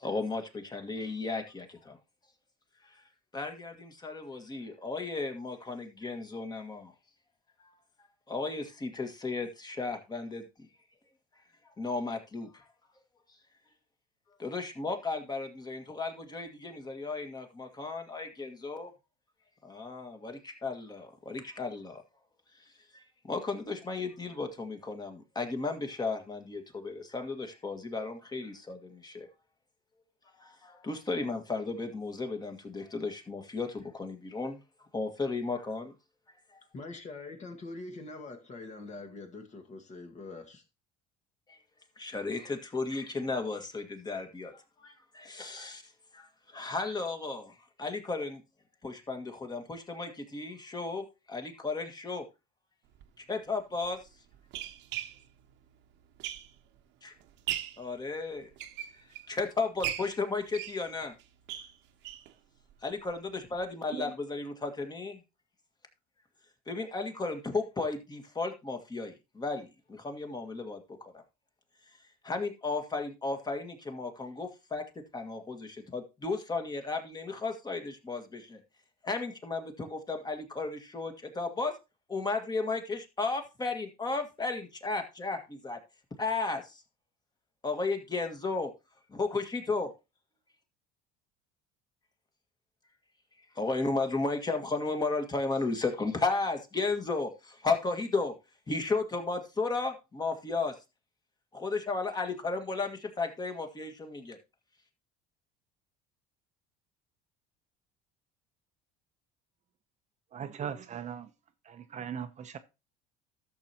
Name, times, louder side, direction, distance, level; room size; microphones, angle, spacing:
voice 1, 0.0-2.0 3.3-6.9 8.3-10.5 11.8-12.7 14.4-18.9 19.6-22.0 22.9-29.3 30.4-34.6 34.9-35.9 36.5-36.6 41.5-41.6 42.0-45.8 46.1-48.4 48.8-52.2 53.2-54.0 57.0-57.1 57.8-58.5 59.3-61.1 62.8-65.2 66.7-71.1 72.2-74.8 75.1-78.6 79.0-81.8 82.1-85.8 86.2-86.8 87.6-88.7 89.1-89.9 93.6-98.4 98.7-100.7 101.5-104.4, left 3 dB, 20° left, 1.8 m, -34 dB
voice 2, 36.7-40.6, left 3 dB, 40° left, 1.9 m, -44 dB
sneaker squeak rubber, 52.9-53.0 53.8-56.8 57.2-57.9 58.4-59.4 59.8-62.3 62.7-62.8 63.1-63.2 63.5-63.6, right 13 dB, 70° right, 1.1 m, -39 dB
voice 3, 110.3-111.3 111.7-112.6, right 8 dB, 35° right, 0.8 m, -39 dB
13.0 x 6.8 x 2.9 m
supercardioid pair, 105°, 19 cm